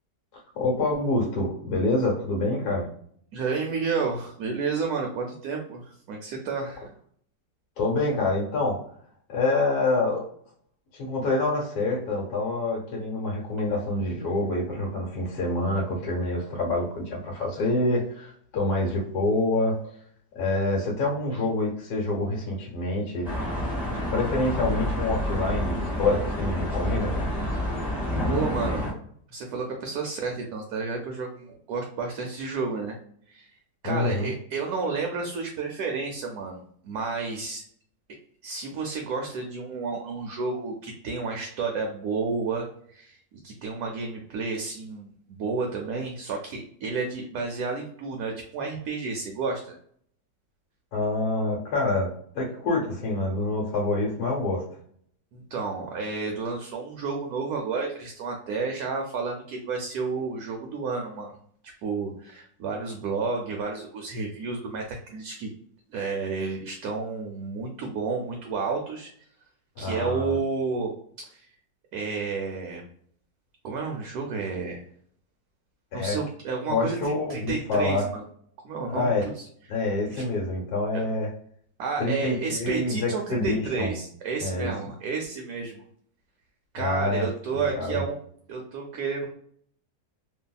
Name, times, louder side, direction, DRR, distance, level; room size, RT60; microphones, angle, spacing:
voice 1, 0.5-2.9 7.8-8.8 9.3-10.2 10.9-19.8 20.3-23.3 24.1-27.3 33.8-34.3 50.9-52.1 52.3-54.6 69.8-70.4 75.9-76.2 76.7-78.1 78.9-79.2 79.7-81.3 82.0-83.9 84.4-84.7 86.8-88.0, left 2 dB, 65° left, -2 dB, 1.3 m, -26 dB
voice 2, 3.3-6.9 28.3-28.9 29.3-33.0 33.3-33.5 33.8-37.6 38.4-49.8 55.3-61.4 61.6-65.5 65.9-69.3 69.8-70.9 71.2-71.5 71.9-72.8 73.6-74.9 75.9-78.2 78.6-79.5 80.1-80.2 80.9-81.0 81.8-85.8 86.7-88.2 88.5-89.3, right 4 dB, 70° right, 2 dB, 1.0 m, -31 dB
sound 1, 23.2-28.9, equal, ahead, 0.9 m, -28 dB
2.7 x 2.6 x 2.2 m, 0.62 s
omnidirectional pair, 1.8 m